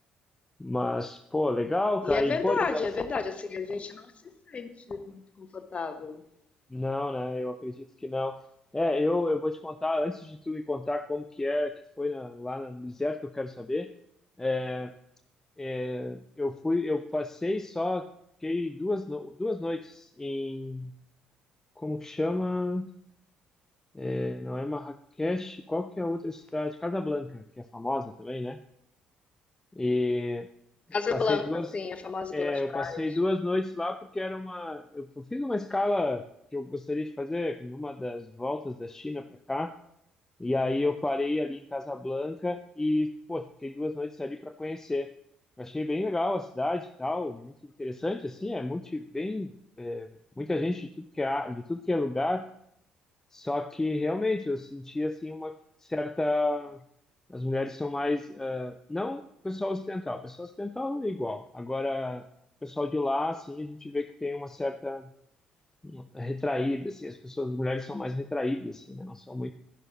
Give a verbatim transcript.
Mas, pô, legal, E é cara. E, pô, verdade, é verdade. Assim, a gente não se sente muito confortável. não, né? Eu acredito que não. É, eu, eu vou te contar, antes de tu me contar como que é, que foi na- lá no deserto que eu quero saber. É, é, eu fui, eu passei só, fiquei duas, no- duas noites em, como que chama? É, não é Marrakech, qual que é a outra cidade? Casablanca, que é famosa também, né? E passei Casablanca, duas, sim, a famosa Vila é, de eu passei Praias. duas noites lá porque era uma, eu eu fiz uma escala que eu gostaria de fazer numa das voltas da China para cá. E aí eu parei ali em Casablanca e, pô, fiquei duas noites ali para conhecer. Achei bem legal a cidade e tal, muito interessante assim, é muito bem, é, muita gente de tudo que é, de tudo que é lugar. Só que realmente eu senti assim uma certa. As mulheres são mais. Eh, não o pessoal ocidental, o pessoal ocidental é igual. Agora, o pessoal de lá, assim, a gente vê que tem uma certa. Uma- retraída, assim, as pessoas, as mulheres são mais retraídas, assim, né? Não são muito.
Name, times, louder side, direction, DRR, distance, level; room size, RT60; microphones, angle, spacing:
voice 1, 0.6-2.8 6.7-8.4 8.7-13.9 14.4-14.9 15.6-18.1 18.4-20.9 21.8-22.9 23.9-28.6 29.8-30.5 31.1-31.7 32.3-36.2 36.5-39.7 40.4-45.1 45.6-47.5 47.8-49.5 49.8-50.1 50.4-52.5 53.3-55.5 55.8-56.8 57.3-62.2 62.6-65.1 65.8-69.5, left 2 dB, 15° left, 8 dB, 0.5 m, -31 dB
voice 2, 2.0-4.1 4.5-6.2 30.9-31.4 31.7-33.0, left 4 dB, 35° left, 9 dB, 1.1 m, -31 dB
11.5 x 11.0 x 3.1 m, 0.76 s
figure-of-eight pair, 45°, 4 cm